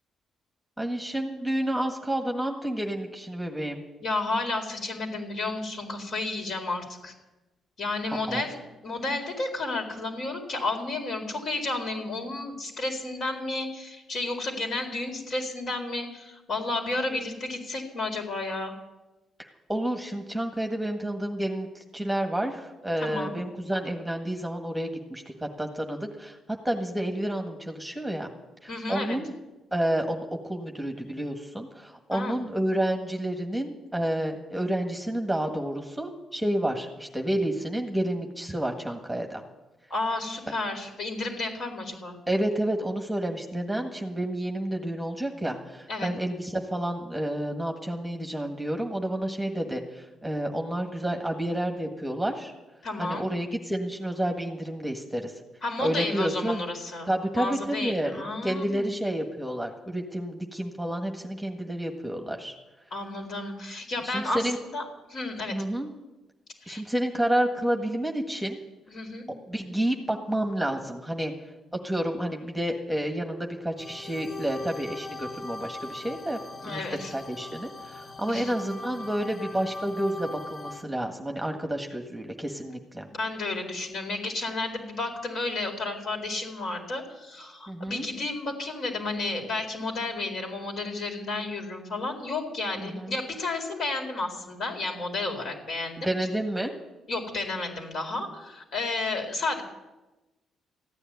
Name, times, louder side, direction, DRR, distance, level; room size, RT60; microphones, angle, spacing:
voice 1, 0.8-3.8 8.3-8.4 19.4-26.4 26.6-28.3 28.6-29.3 29.7-39.4 42.3-52.5 53.0-55.4 55.8-56.6 57.0-62.5 64.0-64.6 65.5-65.9 66.7-68.6 69.5-71.5 71.8-76.8 77.1-83.1 87.7-88.1 92.8-93.2 96.0-96.7, right 1 dB, 5° right, 3 dB, 1.7 m, -30 dB
voice 2, 4.0-7.1 7.8-8.6 8.8-18.7 23.0-23.4 28.7-29.2 32.1-32.3 39.9-42.2 45.9-46.1 52.8-53.2 55.6-57.1 57.4-58.9 62.9-64.5 64.7-65.6 66.6-66.8 68.9-69.2 76.6-77.1 78.3-78.5 83.1-96.1 97.1-99.6, left 2 dB, 60° left, 2 dB, 4.3 m, -32 dB
sound 1, 73.8-80.8, left 3 dB, 35° left, 1.3 m, -40 dB
15.0 x 9.8 x 9.5 m, 1.1 s
cardioid pair, 90°, 0 cm